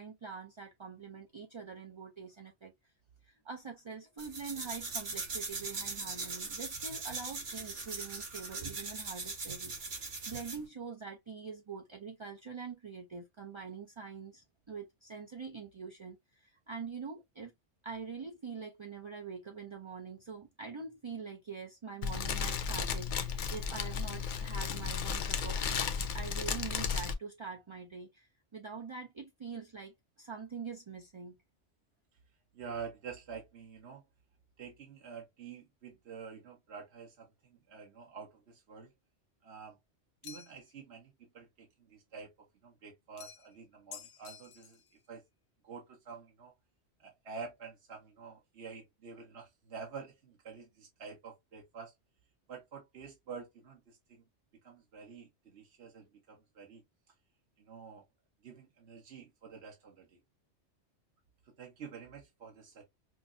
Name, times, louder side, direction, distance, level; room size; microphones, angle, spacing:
voice 1, 0.0-2.7 3.3-16.2 16.4-17.5 17.8-28.3 28.5-31.3, right 5 dB, 40° right, 0.4 m, -44 dB
sound 1, 4.2-10.7, right 3 dB, 80° right, 1.8 m, -40 dB
Fire, 22.0-27.1, left 6 dB, 55° left, 0.6 m, -34 dB
voice 2, 32.5-34.0 34.6-38.9 39.4-39.8 40.2-42.3 42.6-44.8 45.1-45.2 45.6-46.5 47.0-51.9 52.5-54.2 54.6-56.8 57.6-58.0 58.4-60.2 61.4-62.8, right 6 dB, 65° right, 1.4 m, -48 dB
sound 2, 40.2-40.7 43.2-43.6 43.9-44.9, left 9 dB, 85° left, 1.0 m, -50 dB
5.8 x 2.0 x 2.6 m
omnidirectional pair, 1.2 m